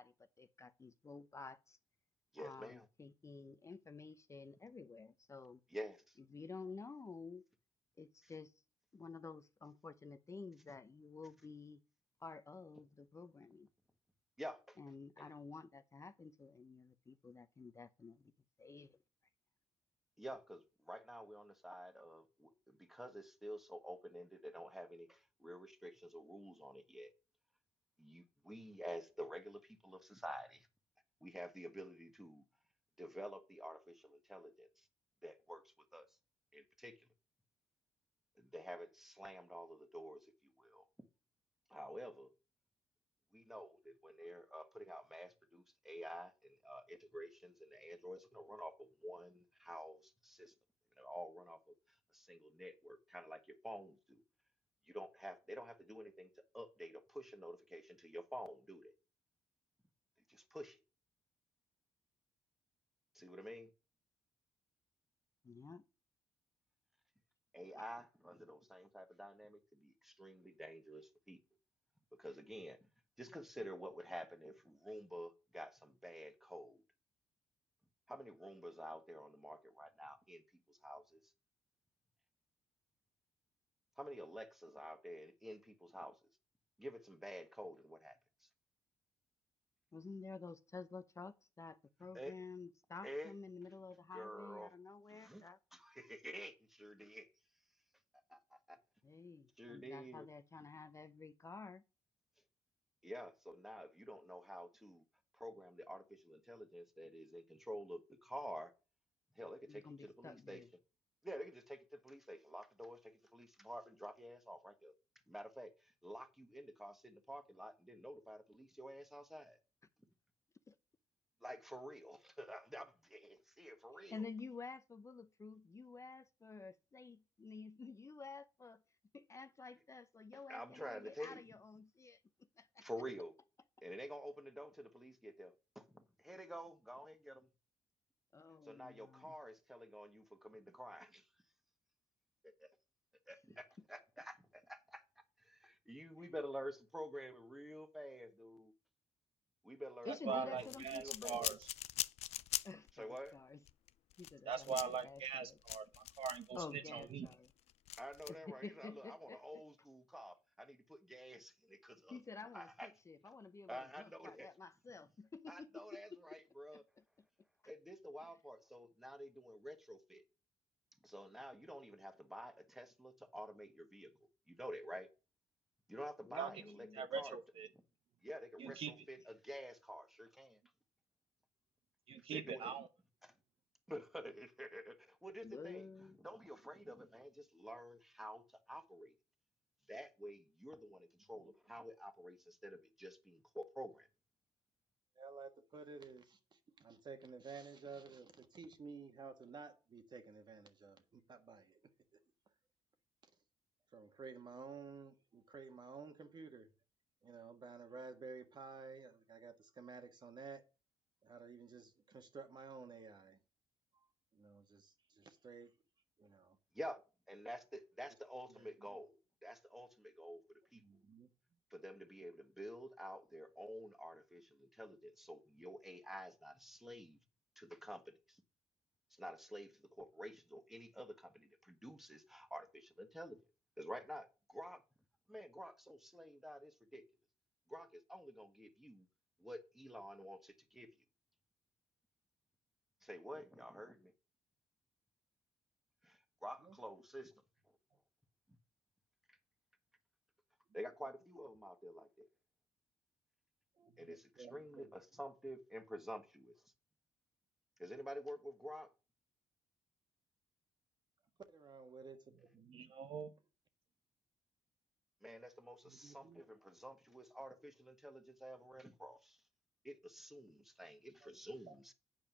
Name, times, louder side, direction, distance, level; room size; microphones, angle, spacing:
voice 1, 0.0-1.8 2.4-5.6 6.3-7.4 8.0-8.5 8.9-11.8 12.2-13.7 14.8-18.3 18.6-19.0 65.4-65.8 89.9-95.6 99.0-101.8 109.7-110.7 120.7-120.8 124.1-128.8 129.1-132.2 132.6-132.9 138.3-139.3 143.3-143.4 146.2-146.3 150.0-151.4 152.6-153.6 154.2-155.6 156.5-157.5 158.3-159.6 162.1-166.2 166.7-167.3 176.2-177.0 185.4-186.2, left 4 dB, 25° left, 0.7 m, -52 dB
voice 2, 2.3-2.9 5.7-6.2 14.4-14.8 15.2-15.3 20.2-27.1 28.0-30.7 31.2-32.4 33.0-34.9 35.2-36.1 36.5-37.1 38.4-40.8 41.7-42.3 43.3-50.5 51.0-51.6 51.9-54.2 54.9-58.9 60.3-60.8 63.1-63.7 67.5-71.4 72.2-72.8 73.2-76.8 78.1-81.2 84.0-86.2 86.8-88.5 92.1-92.3 93.0-93.3 94.1-94.7 95.1-95.4 95.7-97.3 98.3-98.8 99.6-100.3 103.0-105.0 105.3-108.7 109.3-110.6 111.2-114.9 115.3-119.6 121.4-124.3 130.5-131.4 132.8-133.3 133.8-137.5 138.6-141.2 142.4-142.7 143.3-145.0 145.4-148.7 149.6-151.5 152.9-153.3 158.0-162.2 162.5-162.9 163.7-164.5 165.5-166.8 167.6-170.2 171.0-174.1 174.5-175.1 175.9-176.9 177.1-177.4 178.2-180.6 182.3-182.7 183.2-183.3 183.9-185.8 186.2-189.1 189.9-194.1 216.7-217.0 217.3-220.4 220.7-220.8 221.7-227.2 227.6-228.4 229.2-233.4 233.8-234.8 235.3-237.0 237.7-239.1 239.4-240.9 243.0-244.1 246.0-247.3 249.3-249.4 250.7-252.3 254.0-256.5 257.8-258.9 265.2-269.4 269.8-271.9, equal, ahead, 1.6 m, -50 dB
voice 3, 150.1-151.7 154.5-157.3 176.4-176.5 176.9-177.7 178.6-178.9 182.1-182.9 262.7-263.3, right 6 dB, 60° right, 0.9 m, -42 dB
sound 1, 150.6-152.9 153.2-153.3 153.6-156.6 157.0-158.3, left 14 dB, 75° left, 0.4 m, -43 dB
voice 4, 195.1-201.8 202.1-202.2 203.9-206.7 207.2-210.6 211.2-213.4 213.9-215.7 216.2-216.6 218.5-219.0 220.7-221.3 246.6-246.8 253.8-254.9 261.5-262.9 265.8-266.5 271.2-271.3 271.7-271.8, right 5 dB, 45° right, 1.5 m, -54 dB
9.0 x 4.9 x 6.0 m
cardioid pair, 95°, 11 cm